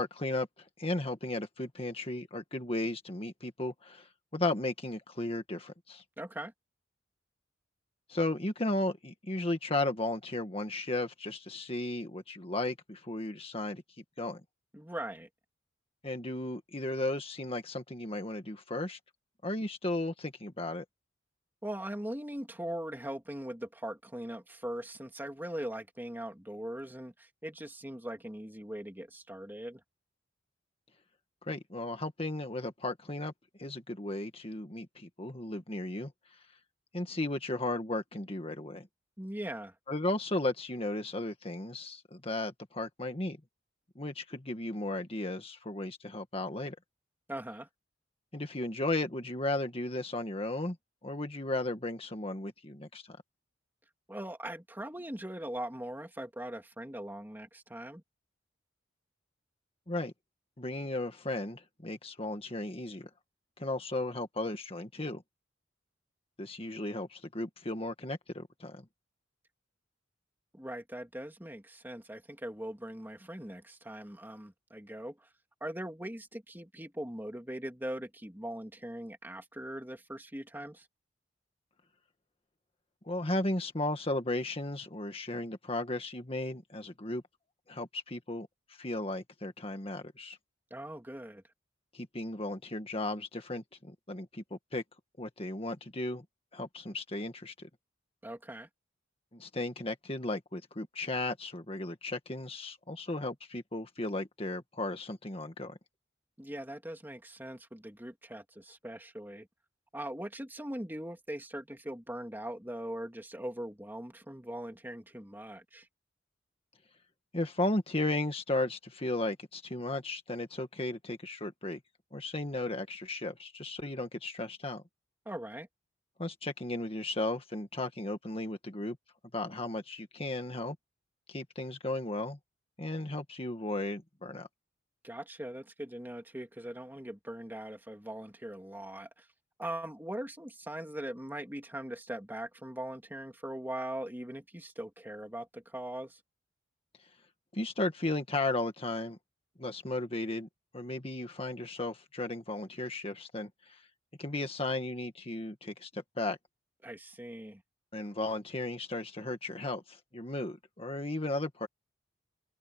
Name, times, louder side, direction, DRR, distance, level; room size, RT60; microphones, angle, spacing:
voice 1, 0.0-6.0 8.1-13.8 14.2-14.4 16.0-19.0 19.4-20.8 31.4-33.3 33.6-36.4 36.9-38.9 39.9-43.4 43.9-46.7 48.3-50.8 51.0-53.2 59.9-60.1 60.6-63.1 63.6-65.2 66.4-68.8 83.0-87.2 87.7-90.4 91.9-94.8 95.2-96.2 96.5-97.7 99.3-105.8 117.3-121.8 122.1-124.8 126.2-129.0 129.3-130.7 131.3-132.4 132.8-134.5 147.5-149.2 149.6-150.5 150.7-153.8 154.2-156.4 157.9-161.7, left 2 dB, 30° left, 1.7 m, -35 dB
voice 2, 6.2-6.5 14.7-15.3 21.6-29.8 39.2-39.7 47.3-47.7 54.1-58.0 70.5-75.3 75.6-80.9 90.7-91.4 98.2-98.7 106.4-109.5 109.9-115.9 125.2-125.7 135.0-139.3 139.6-146.2 156.8-157.6, right 1 dB, 10° right, 2.8 m, -41 dB
open air
head